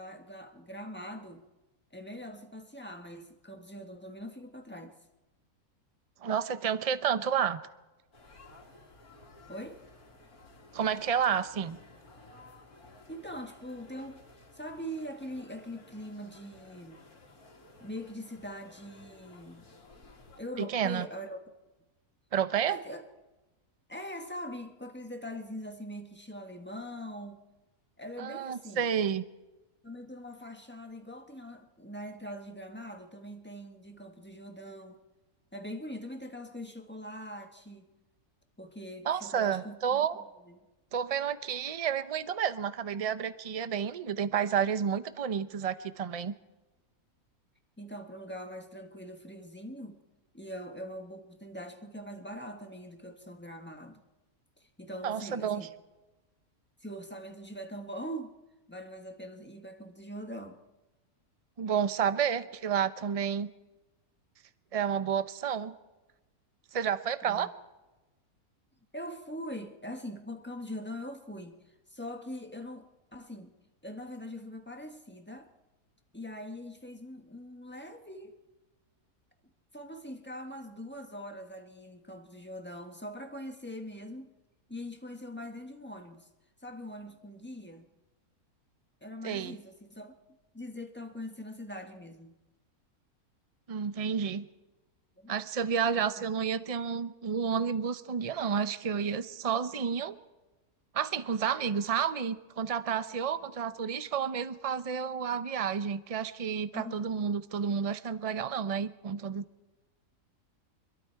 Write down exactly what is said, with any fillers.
Gramado é melhor você passear, mas Campos de Jordão também não fica para trás. Nossa, tem o que tanto lá? Oi? Como é que é lá, assim? Então, tipo, tem um. Sabe aquele, aquele clima de. Meio que de cidade Pequena? europeia? euro- Europeia? É, sabe? Com aqueles detalhezinhos assim, meio que estilo alemão. Ela é bem Ah, assim. sei. Também tem uma fachada, igual tem lá na entrada de Gramado, também tem de Campos do Jordão. É bem bonito. Também tem aquelas coisas de chocolate, porque chocolate Nossa, com tô, fruta, né? tô vendo aqui, é bem bonito mesmo. Acabei de abrir aqui, é bem lindo. Tem paisagens muito bonitas aqui também. Então, para um lugar mais tranquilo, friozinho, e é, é uma boa oportunidade porque é mais barato também do que a opção Gramado. Então, Nossa, assim, bom. assim, se o orçamento não estiver tão bom, vale mais a pena ir para Campos do Jordão. Bom saber que lá também é uma boa opção. Você já foi pra lá? Eu fui, assim, pro Campos de Jordão eu fui. Só que eu não, assim, eu na verdade eu fui pra Aparecida e aí a gente fez um, um leve, fomos assim, ficar umas duas horas ali em Campos do Jordão, só pra conhecer mesmo. E a gente conheceu mais dentro de um ônibus. Sabe um ônibus com guia? Era mais isso, Sei. assim, só pra dizer que tava conhecendo a cidade mesmo. Entendi. Acho que se eu viajasse, eu não ia ter um, um ônibus com guia, não. Acho que eu ia sozinho, assim, com os amigos, sabe? Contratasse ou contratasse turístico ou mesmo fazer o- a viagem, que acho que para todo mundo, todo mundo acho que não é muito legal, não, né? Ir Com todo...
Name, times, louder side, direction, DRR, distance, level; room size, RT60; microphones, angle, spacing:
voice 1, 0.0-1.4 1.9-5.0 9.5-9.9 13.1-14.2 14.5-17.0 17.8-19.7 20.4-21.4 22.7-23.0 23.9-27.4 28.0-28.9 29.8-35.0 35.5-37.9 38.6-40.0 47.8-50.0 50.3-54.0 54.8-55.7 56.8-58.4 58.7-60.6 67.2-67.5 68.9-71.6 71.9-73.5 73.8-75.5 76.1-78.4 79.7-84.3 84.7-86.3 86.6-87.9 89.0-90.1 90.5-92.3 95.2-95.3 96.2-96.3 103.4-103.5 106.7-107.2, equal, 10° left, 4 dB, 1.4 m, -42 dB
voice 2, 6.2-7.6 10.7-11.8 20.6-21.1 22.3-22.8 28.2-29.2 39.1-40.1 40.9-46.3 55.0-55.6 61.6-63.5 64.7-65.7 66.7-67.5 89.2-89.6 93.7-94.5 95.3-100.2 100.9-109.4, right 7 dB, 35° right, 12 dB, 0.6 m, -30 dB
sound 1, 8.1-20.4, left 2 dB, 85° left, 3.0 m, -55 dB
25.5 x 22.5 x 4.7 m, 1.1 s
omnidirectional pair, 1.5 m